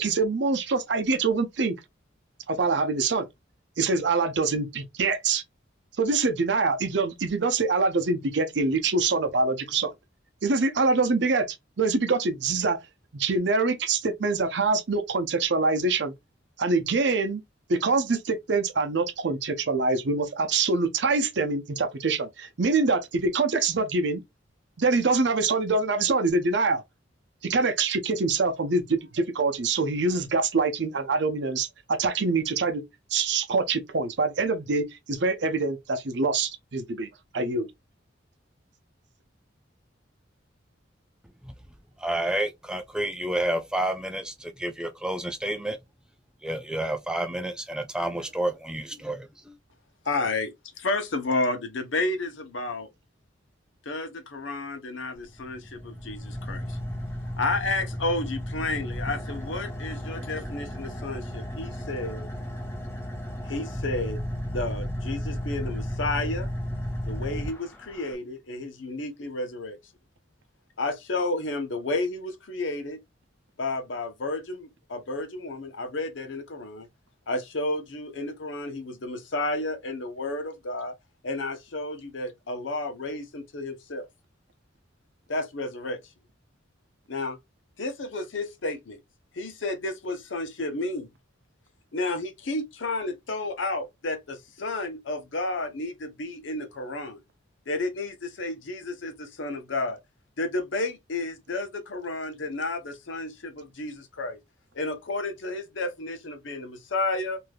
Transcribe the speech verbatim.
It's a monstrous idea to even think of Allah having a son. It says Allah doesn't beget. So this is a denial. It, does, it did not say Allah doesn't beget a literal son or biological son. It says Allah doesn't beget. No, it's begotten. These are generic statements that has no contextualization. And again, because these statements are not contextualized, we must absolutize them in interpretation. Meaning that if a context is not given, then he doesn't have a son, he doesn't have a son. It's a denial. He can't extricate himself from these difficulties. So he uses gaslighting and ad hominem, attacking me to try to scorch a point. But at the end of the day, it's very evident that he's lost this debate. I yield. All right, Concrete, you will have five minutes to give your closing statement. Yeah, you'll have five minutes, and the time will start when you start. All right. First of all, the debate is about, does the Quran deny the sonship of Jesus Christ? I asked O G plainly, I said, what is your definition of sonship? He said, he said, the Jesus being the Messiah, the way he was created, and his uniquely resurrection. I showed him the way he was created by, by a virgin, a virgin woman. I read that in the Quran. I showed you in the Quran he was the Messiah and the Word of God, and I showed you that Allah raised him to himself. That's resurrection. Now, this was his statement. He said this was sonship mean. Now, he keeps trying to throw out that the Son of God needs to be in the Quran, that it needs to say Jesus is the Son of God. The debate is, does the Quran deny the sonship of Jesus Christ? And according to his definition of being the Messiah,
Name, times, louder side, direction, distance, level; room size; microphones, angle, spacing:
voice 1, 0.0-1.8 2.5-3.3 3.8-5.4 6.0-9.9 10.4-12.8 13.1-16.1 16.6-17.4 17.7-24.2 24.8-26.8 27.4-32.8 33.1-37.1 37.3-37.7, right 3 dB, 60° right, 0.6 m, -25 dB
voice 2, 42.0-45.8 46.4-49.5, right 1 dB, 5° right, 0.4 m, -30 dB
voice 3, 50.1-52.9 53.9-56.8 57.4-62.3 63.5-64.2 64.5-66.5 67.1-69.8 70.8-73.0 73.6-76.9 77.3-80.9 81.2-84.0 85.3-86.0 87.1-87.4 87.8-89.0 89.4-91.1 91.9-97.2 97.7-100.0 100.4-104.4 104.7-107.4, left 2 dB, 75° left, 0.8 m, -31 dB
Car / Idling, 55.2-68.1, equal, 15° left, 1.2 m, -34 dB
3.3 x 2.7 x 2.2 m
head